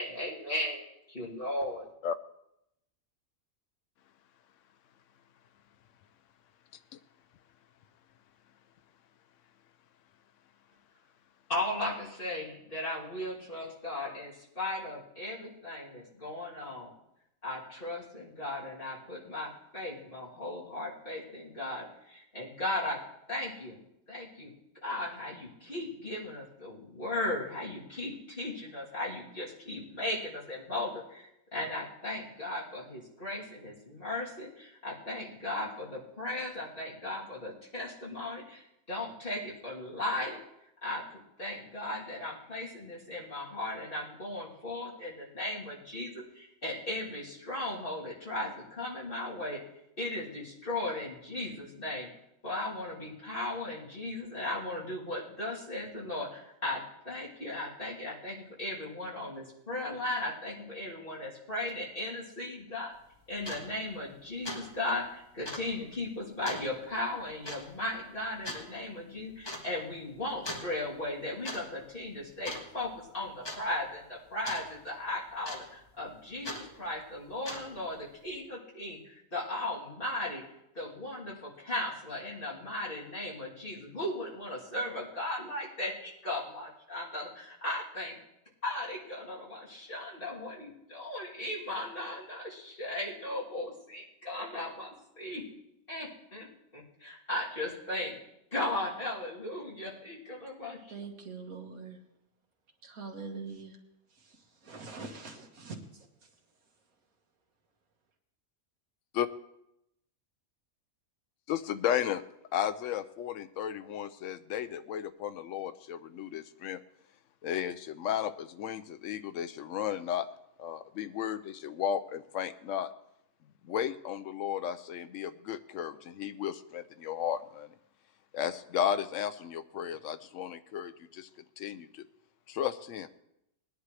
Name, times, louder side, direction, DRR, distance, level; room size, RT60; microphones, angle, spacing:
voice 1, 0.0-0.8 1.1-1.8 11.5-16.9 17.4-23.0 23.3-23.8 24.1-24.5 24.8-40.4 40.8-49.6 50.0-52.1 52.4-62.9 63.3-80.4 80.7-88.2 88.6-95.4 95.9-98.2 98.5-100.9, left 1 dB, 40° left, -6 dB, 3.2 m, -37 dB
sound 1, 63.0-63.1 63.4-63.7 64.0-64.2 64.4-64.7 64.9-65.0 65.4-65.7 66.4-66.7 67.4-67.7 68.4-68.6 69.4-69.7 70.4-70.7 71.2-71.6 71.9-72.1 72.4-72.9 73.4-73.6 74.4-74.7 75.4-75.9 76.4-76.6 77.3-77.8, left 1 dB, 20° left, 1.6 m, -39 dB
voice 2, 100.9-102.0 102.8-103.8 104.2-106.1, right 4 dB, 90° right, 2 dB, 2.0 m, -43 dB
voice 3, 111.5-112.2 112.5-116.8 117.4-120.3 120.6-122.9 123.6-127.7 128.3-131.3 131.6-132.0 132.5-133.1, left 9 dB, 70° left, 11 dB, 0.9 m, -34 dB
19.5 x 10.5 x 3.2 m, 0.83 s
omnidirectional pair, 1.4 m